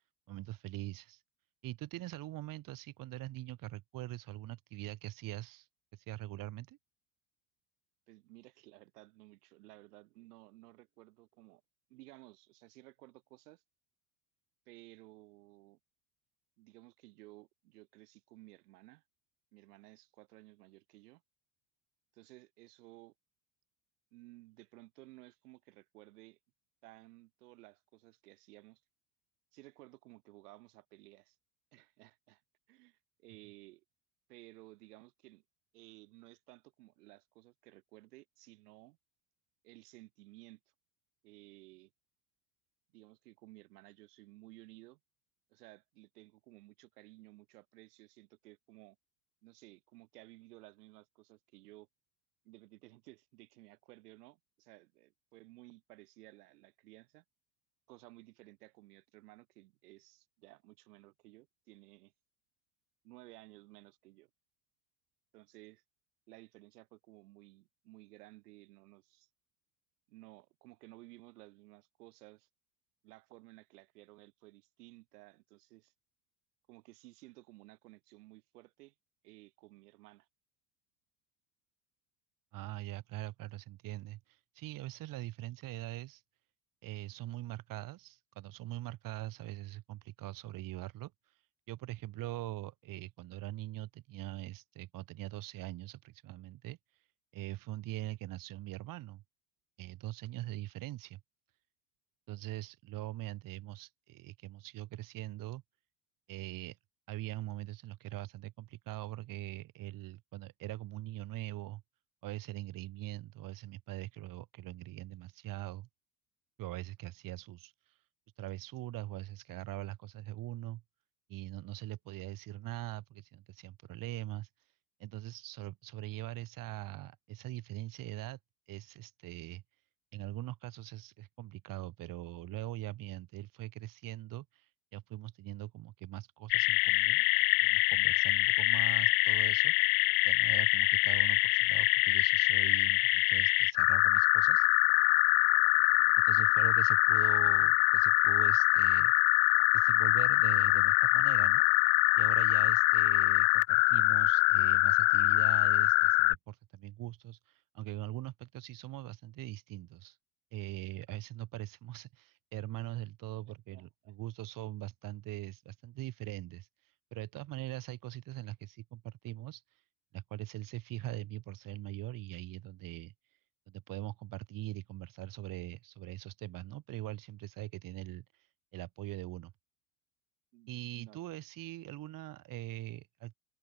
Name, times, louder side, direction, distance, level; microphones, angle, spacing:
voice 1, 0.3-1.2 1.6-6.8 82.5-86.2 86.8-97.1 97.3-99.2 99.8-101.2 102.3-105.6 106.3-106.8 107.1-111.8 112.2-115.9 116.6-118.0 118.4-120.8 121.3-124.7 125.0-128.4 128.7-129.6 130.1-137.2 137.6-144.7 146.2-149.1 149.7-151.6 152.2-160.2 160.5-169.8 170.1-173.4 173.7-179.5 180.7-183.3, right 16 dB, 45° right, 1.2 m, -42 dB
voice 2, 8.1-11.6 11.9-13.6 14.7-15.8 16.6-19.0 19.5-21.2 22.1-23.1 24.1-26.4 26.8-28.8 29.5-31.4 31.7-32.4 32.7-33.8 34.3-35.4 35.7-39.0 39.6-40.6 41.2-41.9 42.9-45.0 45.5-49.0 49.4-51.9 52.4-57.2 57.9-62.1 63.0-64.3 65.3-65.8 66.3-69.3 70.1-72.5 73.0-75.9 76.7-78.9 79.2-80.3 146.1-146.5 163.7-164.1 180.5-181.2, right 21 dB, 70° right, 6.0 m, -57 dB
sound 1, 136.5-156.3, left 28 dB, 65° left, 0.8 m, -25 dB
hypercardioid pair, 75°, 47 cm